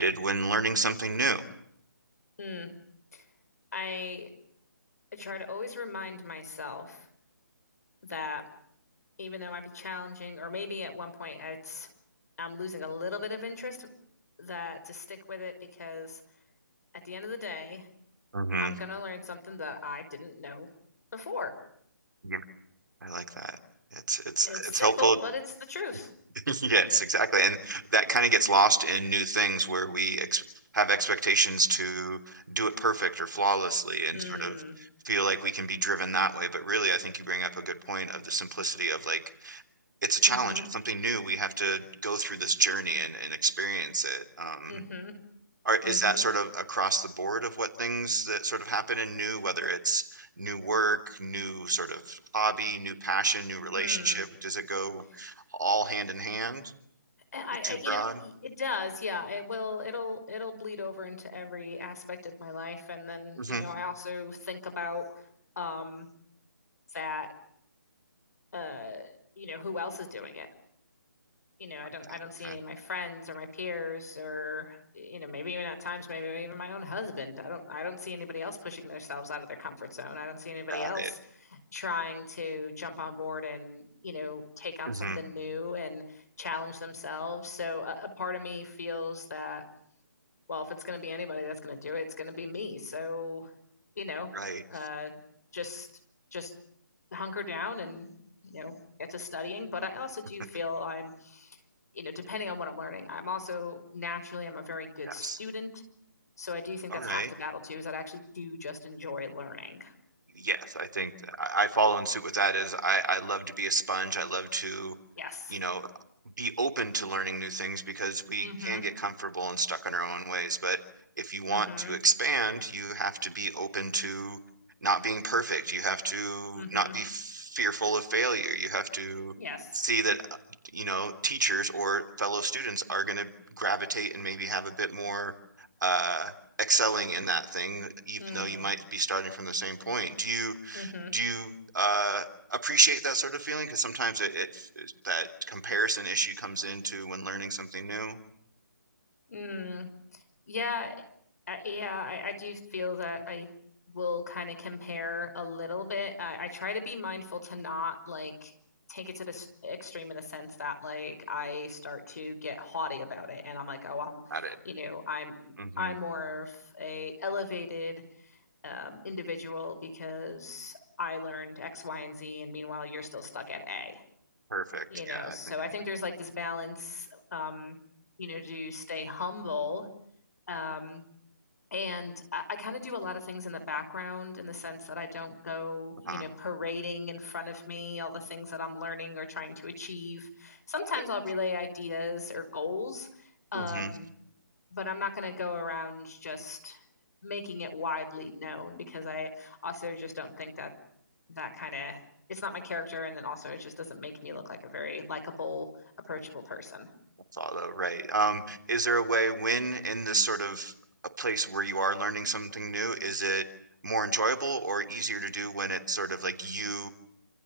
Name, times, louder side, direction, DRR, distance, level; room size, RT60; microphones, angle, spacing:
voice 1, 0.0-1.4 18.3-18.7 22.2-22.4 23.0-23.6 23.9-25.2 26.5-30.4 30.7-39.6 40.0-44.8 45.6-56.7 57.6-58.2 63.4-63.7 71.8-71.9 72.4-72.6 80.7-81.1 84.9-85.2 94.3-94.6 105.0-105.4 106.9-107.3 110.3-114.9 115.5-115.9 116.4-120.8 121.2-124.4 124.8-129.3 129.7-130.2 130.7-133.3 133.6-135.3 135.6-136.3 136.6-148.2 164.3-164.5 165.6-166.0 174.5-175.4 186.1-186.3 193.5-193.9 207.3-210.7 211.2-213.4 213.8-216.9, right 3 dB, 65° right, 7 dB, 3.3 m, -29 dB
voice 2, 2.4-2.7 3.1-3.2 3.7-4.3 5.1-7.1 8.1-8.4 9.2-11.9 12.4-13.9 14.4-16.2 17.0-17.9 18.6-20.7 21.1-21.5 24.5-26.1 34.1-34.8 40.3-40.6 44.7-45.1 45.8-46.2 53.7-54.2 57.3-65.2 65.6-66.1 66.9-67.3 68.5-69.1 69.4-70.5 71.6-81.2 81.5-89.6 90.5-93.5 94.0-94.3 94.7-95.1 95.5-95.9 96.3-96.5 97.1-98.1 98.4-101.6 101.9-105.8 106.4-109.9 115.2-115.6 118.4-118.8 121.5-122.0 126.5-127.0 129.4-129.8 138.2-138.7 140.7-141.1 149.3-150.2 150.5-151.0 151.5-153.5 153.9-158.5 158.9-164.2 164.5-165.3 165.8-168.0 168.6-174.0 174.9-177.8 178.2-179.9 180.5-181.0 181.7-194.1 194.7-196.8 197.2-200.7 201.3-202.0 202.3-205.7 206.1-206.9, left 4 dB, 50° left, 9 dB, 5.2 m, -37 dB
28.5 x 27.5 x 7.3 m, 0.68 s
figure-of-eight pair, 150°, 11 cm